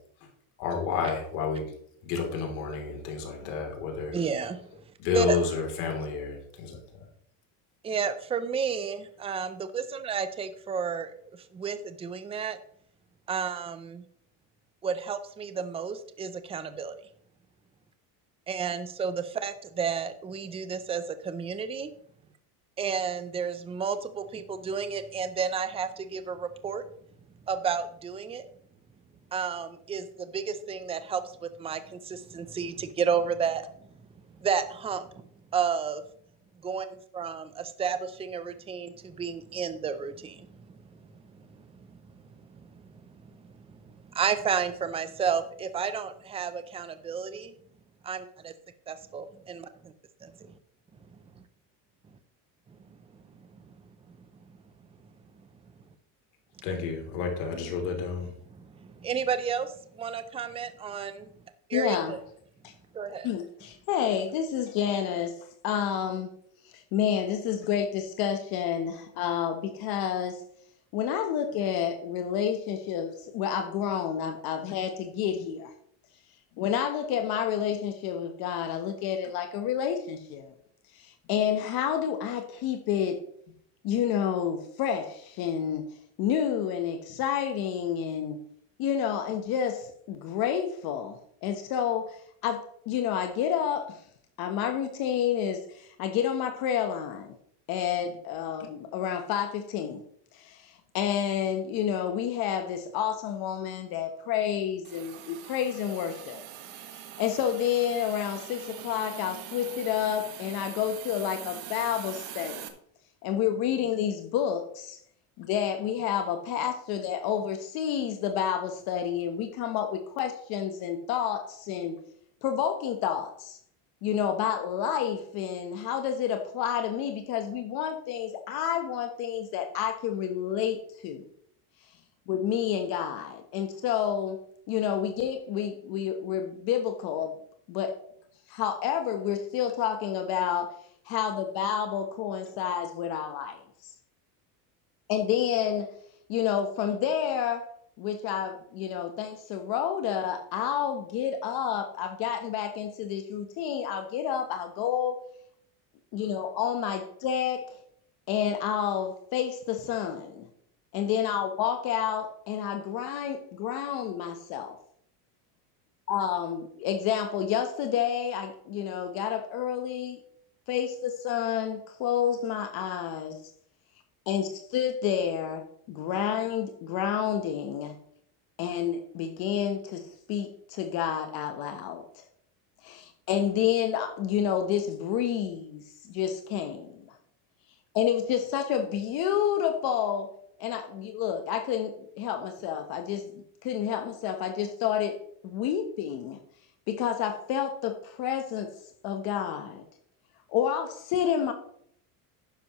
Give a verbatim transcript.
our why, why we get up in the morning and things like that, whether Yeah. It, bills or family or things like that. yeah, for me, um, the wisdom that I take for with doing that, um, what helps me the most is accountability. And so the fact that we do this as a community and there's multiple people doing it, and then I have to give a report about doing it, um, is the biggest thing that helps with my consistency to get over that that hump of going from establishing a routine to being in the routine. I find for myself, if I don't have accountability, I'm not as successful in my consistency. Thank you. I like that. I just wrote that down. Anybody else want to comment on area? Yeah. Go ahead. Hey, this is Janice. Um, man, this is great discussion uh, because when I look at relationships where I've grown, I've, I've had to get here. When I look at my relationship with God, I look at it like a relationship. And how do I keep it, you know, fresh and new and exciting and, you know, and just grateful. And so I, you know, I get up, uh, my routine is I get on my prayer line at um, around five fifteen. And, you know, we have this awesome woman that prays and prays and worship. And so then around six o'clock, I'll switch it up and I go to like a Bible study. And we're reading these books that we have a pastor that oversees the Bible study, and we come up with questions and thoughts and provoking thoughts, you know, about life and how does it apply to me? Because we want things, I want things that I can relate to with me and God. And so, you know, we get, we, we, we're biblical, but however, we're still talking about how the Bible coincides with our lives. And then, you know, from there, which I, you know, thanks to Rhoda, I'll get up. I've gotten back into this routine. I'll get up, I'll go, you know, on my deck and I'll face the sun. And then I'll walk out and I grind, ground myself. Um, example, yesterday, I, you know, got up early, faced the sun, closed my eyes, and stood there grind, grounding and began to speak to God out loud. And then, you know, this breeze just came. And it was just such a beautiful, and I, you look, I couldn't help myself. I just couldn't help myself. I just started weeping because I felt the presence of God. Or I'll sit in my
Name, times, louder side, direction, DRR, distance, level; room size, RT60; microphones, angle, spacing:
voice 1, 0.6-1.7 2.0-4.1 5.0-7.0 56.6-58.3, left 5 dB, 90° left, 2 dB, 3.4 m, -30 dB
voice 2, 4.1-4.6 5.1-5.4 7.8-12.6 13.3-14.0 14.8-16.9 18.5-21.9 22.8-26.9 27.5-28.5 29.3-33.7 34.4-36.0 36.6-47.5 48.0-48.5 48.9-49.9 50.2-50.5 51.1-51.2 52.9-53.0 53.4-53.7 54.1-54.2 54.4-54.6 57.6-57.7 58.5-61.3 61.7-62.2 62.9-63.3, right 6 dB, 15° right, 11 dB, 0.6 m, -32 dB
voice 3, 61.7-62.1 63.2-65.3 65.6-66.3 66.7-70.4 70.9-75.7 76.6-80.5 80.9-83.2 83.8-85.9 86.2-88.4 88.8-94.0 94.4-97.4 97.7-100.0 100.3-106.4 106.9-112.7 113.2-115.0 115.5-121.9 122.4-123.6 124.0-131.2 132.3-137.4 137.7-137.9 138.5-140.7 141.1-143.9 145.1-145.9 146.3-147.7 148.0-155.2 156.1-157.7 158.3-160.5 160.9-164.8 166.1-170.2 170.7-173.4 174.3-175.6 175.9-178.0 178.6-182.0 182.8-187.0 187.9-190.3 190.6-195.2 195.4-196.4 196.9-198.7 199.0-199.8 200.5-201.5, left 9 dB, 55° left, 6 dB, 1.2 m, -29 dB
Hiss, 104.8-112.7, right 12 dB, 70° right, 1.6 m, -43 dB
11.5 x 9.5 x 3.1 m, 0.65 s
cardioid pair, 145°, 45 cm